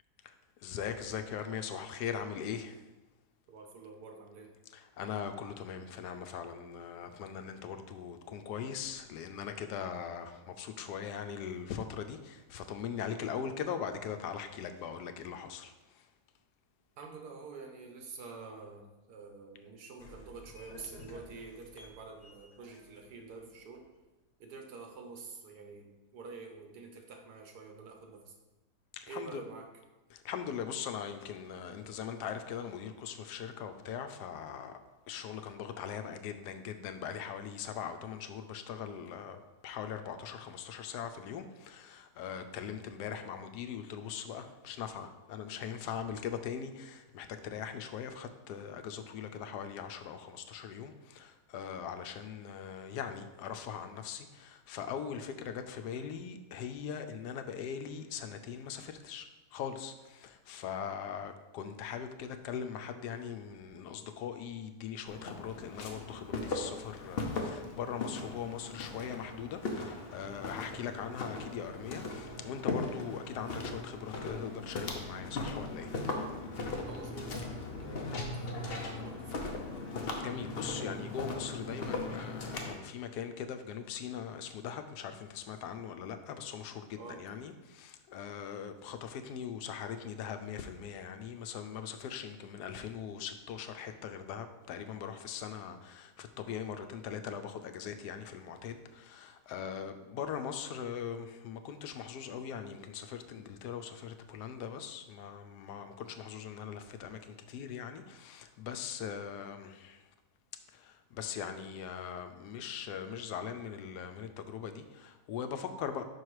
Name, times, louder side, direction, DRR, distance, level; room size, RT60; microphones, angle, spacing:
voice 1, 0.6-2.8 4.7-16.1 28.9-29.4 30.1-34.8 35.1-75.9 80.2-110.1 110.7-116.0, left 8 dB, 85° left, 8 dB, 1.2 m, -41 dB
voice 2, 3.5-4.5 17.0-23.9 24.4-28.4 29.1-29.7 76.8-77.4 77.8-79.8 87.0-87.4, right 4 dB, 80° right, 3 dB, 1.5 m, -48 dB
sound 1, 20.0-24.0, left 2 dB, 70° left, 1.5 m, -54 dB
Walk footsteps, 65.1-82.8, left 3 dB, 50° left, 0.8 m, -39 dB
5.8 x 4.7 x 4.7 m, 1.1 s
omnidirectional pair, 1.7 m